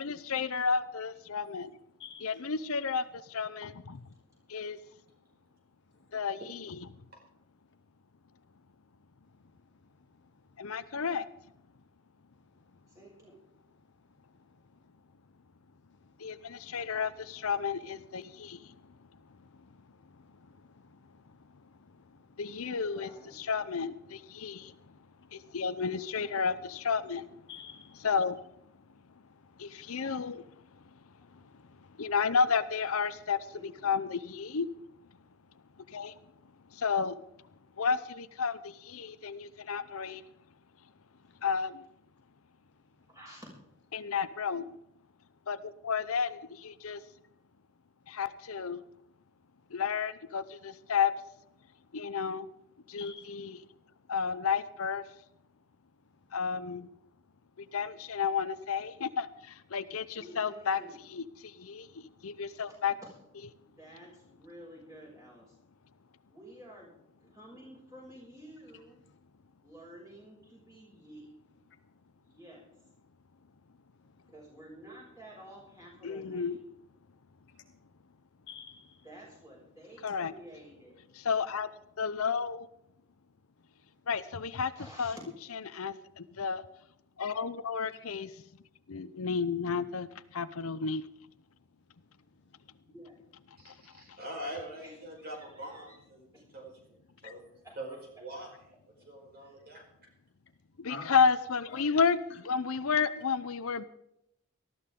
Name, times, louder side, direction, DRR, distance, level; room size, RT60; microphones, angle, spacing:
voice 1, 0.0-1.7 2.2-4.0 4.5-4.8 6.1-6.8 10.6-11.2 16.2-18.7 22.4-24.8 25.3-27.4 28.0-28.4 29.6-30.6 31.3-31.4 32.0-34.7 35.9-36.1 36.7-37.2 37.8-40.2 41.4-41.9 43.9-44.8 45.5-47.0 48.1-48.8 49.7-51.1 51.9-52.5 52.9-53.6 54.1-55.0 56.3-56.9 57.6-60.8 61.1-62.9 76.0-76.6 80.0-80.3 81.2-81.7 82.0-82.7 84.1-84.7 85.0-85.2 85.7-86.6 87.2-88.3 88.9-91.0 93.6-93.7 97.2-97.3 100.8-103.8, left 5 dB, 80° left, 13 dB, 0.7 m, -32 dB
voice 2, 2.0-2.4 27.5-28.0 53.0-53.3 78.5-79.0 87.9-88.0 100.9-101.1 101.7-101.8, left 5 dB, 55° left, 4 dB, 1.8 m, -46 dB
voice 3, 12.9-13.4 22.9-23.4 26.1-26.4 33.5-34.0 43.1-43.5 60.1-61.0 62.7-62.8 63.8-65.6 66.3-66.9 67.2-69.0 69.6-71.3 72.2-72.7 74.3-76.7 79.0-81.0 84.7-85.2 92.8-93.2 94.8-96.0 96.3-96.4 97.6-97.8 99.4-99.6, right 1 dB, 15° right, -3 dB, 6.2 m, -51 dB
voice 4, 93.6-96.3 96.5-97.4 97.8-98.5 99.0-99.9, right 1 dB, 45° right, 0 dB, 4.7 m, -43 dB
19.0 x 13.5 x 3.7 m, 0.79 s
head